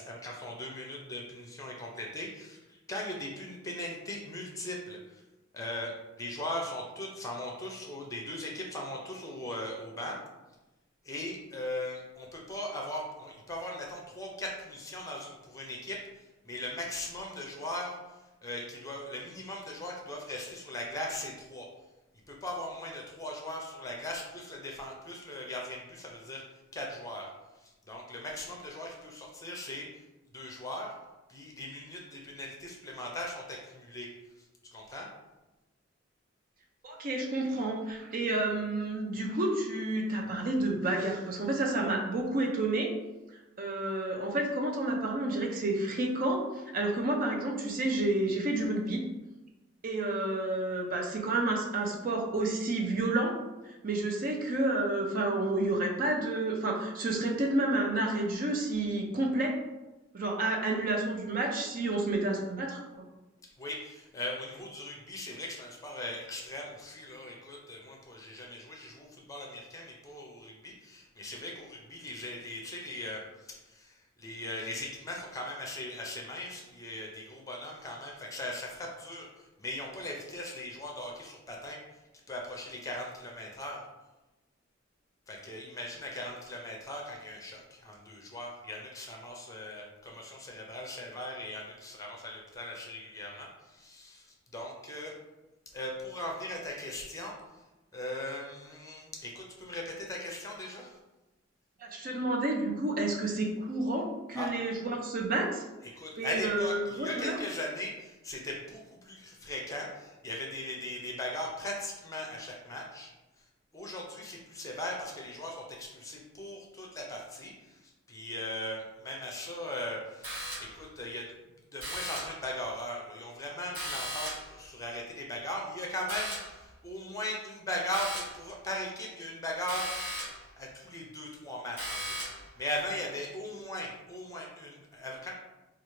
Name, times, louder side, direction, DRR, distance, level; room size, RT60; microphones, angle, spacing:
voice 1, 0.0-5.2 5.5-10.2 11.0-18.0 18.4-21.7 22.3-26.4 26.7-27.3 27.6-29.9 30.3-31.0 31.3-34.1 34.7-35.1 63.6-81.8 82.3-83.8 85.3-95.1 95.7-97.3 97.9-100.9 104.3-104.5 106.0-113.1 113.7-121.3 121.7-130.0 130.6-132.3 132.6-135.3, left 1 dB, 15° left, 0 dB, 0.6 m, -39 dB
voice 2, 36.8-42.9 43.6-49.0 49.8-53.3 53.6-59.5 60.1-63.1 101.8-105.6 106.2-107.4, right 2 dB, 45° right, 1 dB, 0.6 m, -30 dB
sound 1, 120.2-120.9 121.8-122.5 123.7-124.6 126.1-126.6 127.9-128.4 129.7-130.5 131.8-132.5, equal, 10° right, 1.4 m, -37 dB
4.6 x 2.4 x 3.1 m, 1.0 s
head